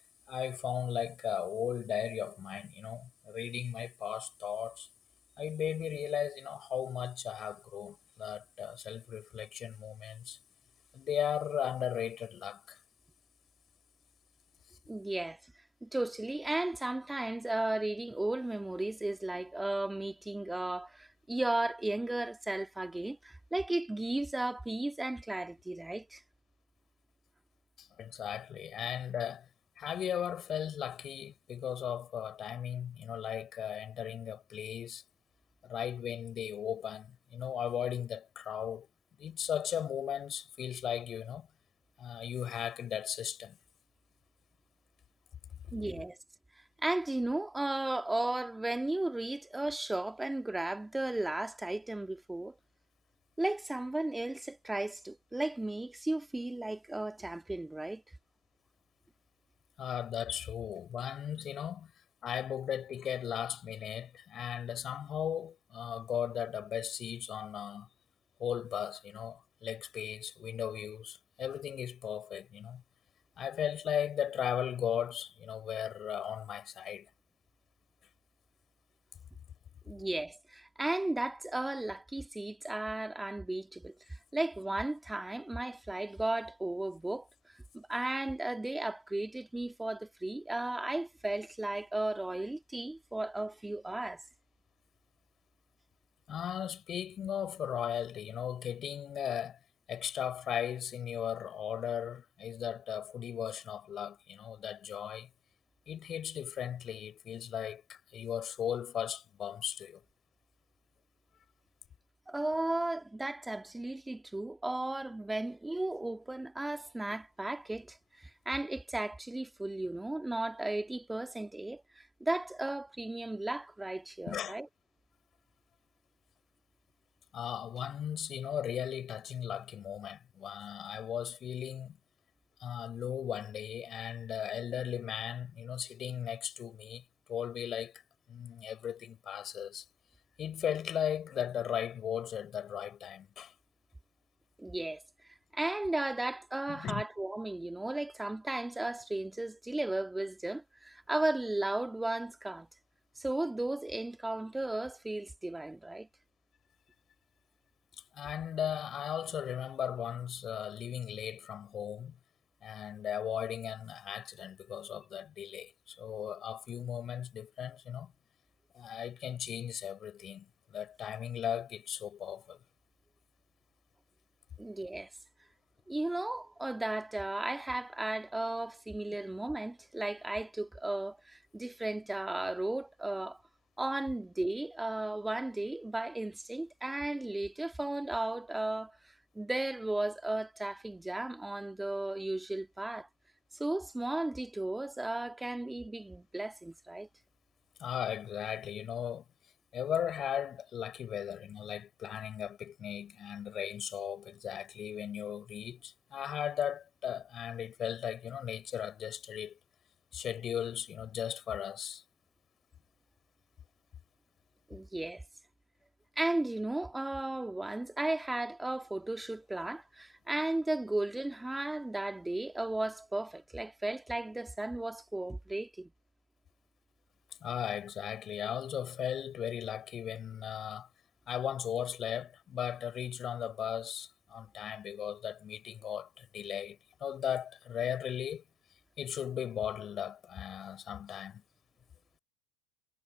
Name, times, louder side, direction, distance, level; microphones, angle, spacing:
voice 1, 0.3-4.9 5.4-10.4 10.9-12.8 27.8-29.5 29.8-35.0 35.6-38.9 39.2-41.5 42.0-43.6 59.8-61.9 62.2-67.9 68.4-72.8 73.4-77.1 96.3-99.6 99.9-105.3 105.9-110.0 124.3-124.6 127.3-132.0 132.6-137.0 137.3-138.0 138.3-139.9 140.4-143.5 146.7-147.0 158.1-162.2 162.6-168.1 168.7-172.6 197.8-199.2 199.7-209.6 210.1-212.0 227.4-230.9 231.3-238.4 239.0-241.4, left 9 dB, 40° left, 5.5 m, -37 dB
voice 2, 14.9-15.4 15.8-26.2 45.7-46.2 46.8-52.6 53.4-58.0 79.9-84.0 84.3-87.3 87.5-94.2 112.3-124.7 144.6-145.0 145.5-152.7 153.2-156.1 174.6-175.1 175.9-183.4 183.8-188.9 189.4-193.1 193.6-197.1 214.7-215.2 216.2-225.9, right 2 dB, 10° right, 1.9 m, -35 dB
hypercardioid pair, 80°, 0 cm